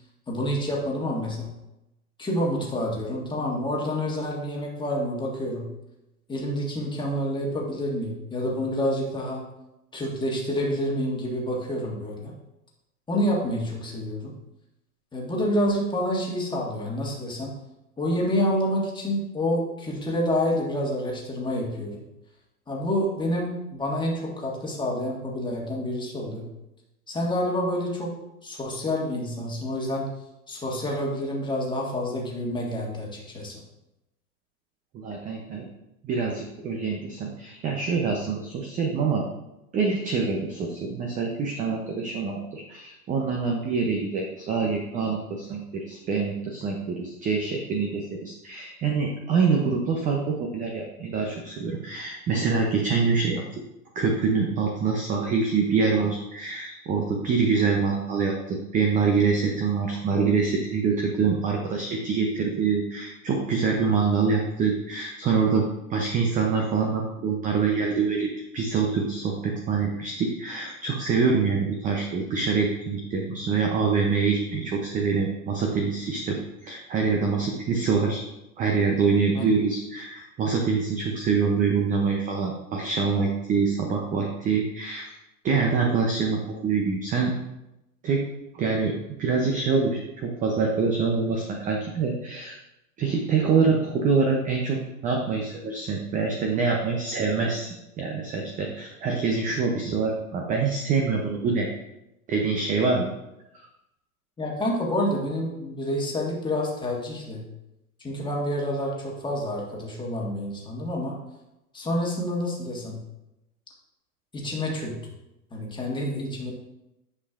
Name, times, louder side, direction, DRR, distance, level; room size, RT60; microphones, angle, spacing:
voice 1, 0.3-1.5 2.2-5.7 6.3-9.5 9.9-12.3 13.1-14.3 15.1-17.5 18.0-22.0 22.7-26.5 27.1-28.2 28.4-30.1 30.5-33.6 79.3-79.5 93.6-93.8 104.4-107.4 108.0-111.1 111.7-113.0 114.3-115.1 115.5-116.5, equal, 10° left, -2 dB, 1.5 m, -28 dB
voice 2, 34.9-35.7 36.0-39.2 39.7-53.4 53.9-68.3 68.5-78.2 78.6-85.1 85.4-87.3 88.0-88.2 88.5-88.9 89.2-92.6 93.0-101.7 102.3-103.1, right 5 dB, 20° right, 1 dB, 0.6 m, -25 dB
9.6 x 5.4 x 2.5 m, 0.92 s
hypercardioid pair, 120°, 46 cm